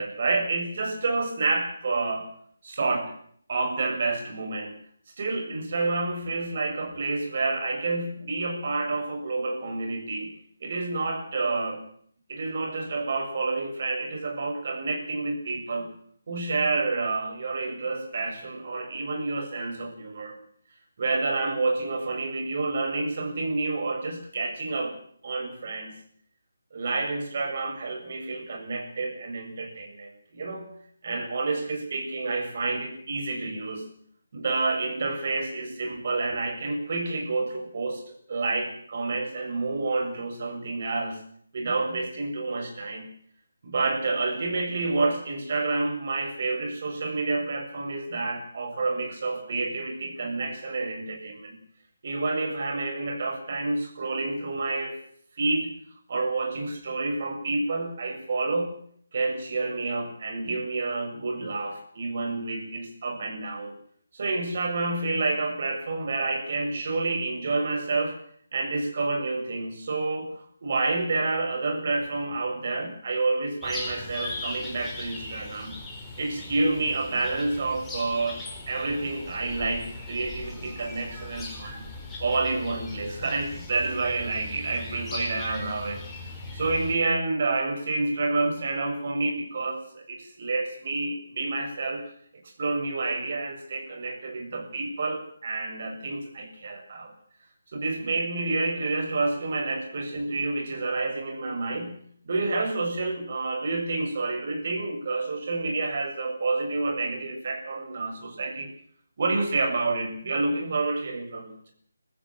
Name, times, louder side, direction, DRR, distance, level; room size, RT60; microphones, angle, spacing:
voice 1, 0.0-2.3 2.6-3.1 3.5-4.8 5.2-10.3 10.6-11.8 12.3-15.9 16.3-20.4 21.0-25.0 25.2-25.9 26.7-30.7 31.0-33.9 34.3-41.2 41.5-43.1 43.6-51.5 52.0-55.0 55.4-55.7 56.1-58.7 59.1-63.7 64.1-68.2 68.5-75.7 76.2-78.4 78.7-81.8 82.2-92.1 92.6-97.1 97.7-102.0 102.2-108.7 109.2-111.7, right 3 dB, 45° right, 3 dB, 7.5 m, -29 dB
sound 1, 73.6-86.9, left 2 dB, 5° left, 5.1 m, -39 dB
24.5 x 14.5 x 8.0 m, 0.62 s
figure-of-eight pair, 155°, 0 cm